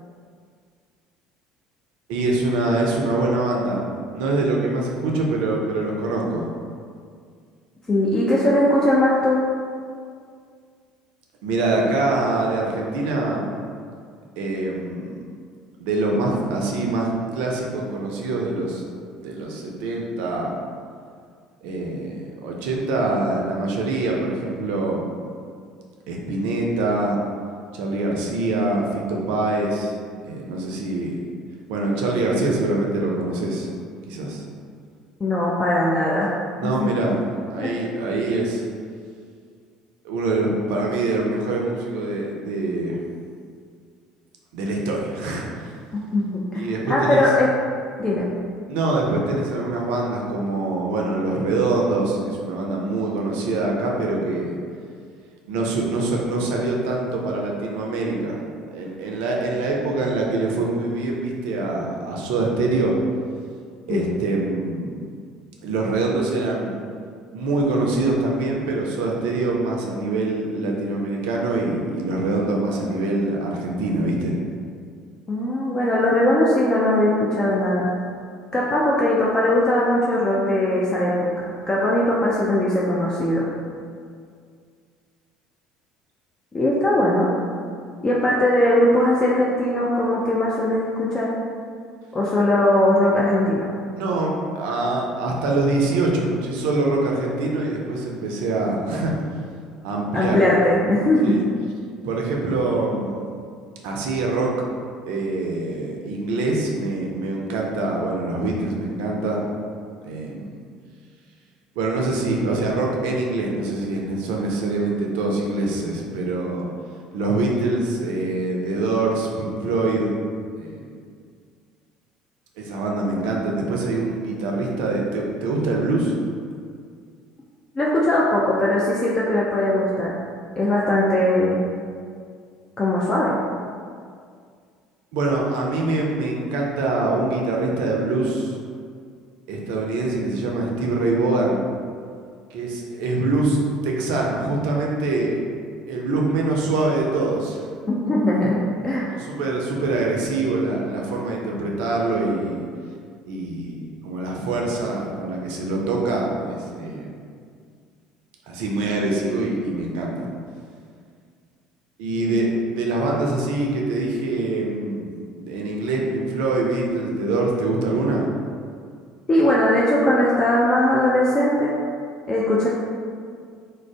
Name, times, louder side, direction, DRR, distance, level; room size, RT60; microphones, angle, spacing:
voice 1, 2.1-3.8 4.1-6.5 11.4-13.6 14.4-15.1 15.8-18.8 19.2-20.5 21.6-25.1 26.1-27.2 27.7-29.9 30.2-31.2 31.7-33.7 34.1-34.4 36.6-37.2 37.5-38.6 40.0-43.0 44.5-45.7 46.5-47.2 48.7-54.6 55.5-58.4 58.7-62.9 63.9-65.0 65.6-66.8 67.3-74.4 93.9-99.1 99.8-100.4 101.2-101.4 102.0-103.2 103.8-104.5 105.1-109.4 110.0-110.6 111.8-116.7 117.1-120.2 120.6-121.0 122.6-126.1 135.1-138.6 139.5-141.6 142.5-143.6 143.8-145.4 145.9-147.7 149.1-152.6 153.3-157.1 158.5-160.3 162.0-165.1 165.4-168.3, right 2 dB, 60° right, -1 dB, 0.4 m, -24 dB
voice 2, 7.9-9.4 35.2-36.3 36.6-36.9 37.6-37.7 45.9-46.6 46.9-47.5 48.0-48.2 63.9-64.1 75.3-77.9 78.5-83.5 86.5-87.3 88.0-91.3 92.1-93.7 100.1-101.3 127.8-130.2 130.6-131.6 132.8-133.4 147.9-149.1 162.3-162.5 169.3-171.8 172.3-172.7, left 1 dB, 25° left, -5 dB, 0.4 m, -20 dB
2.4 x 2.1 x 3.2 m, 2.1 s
figure-of-eight pair, 60°, 3 cm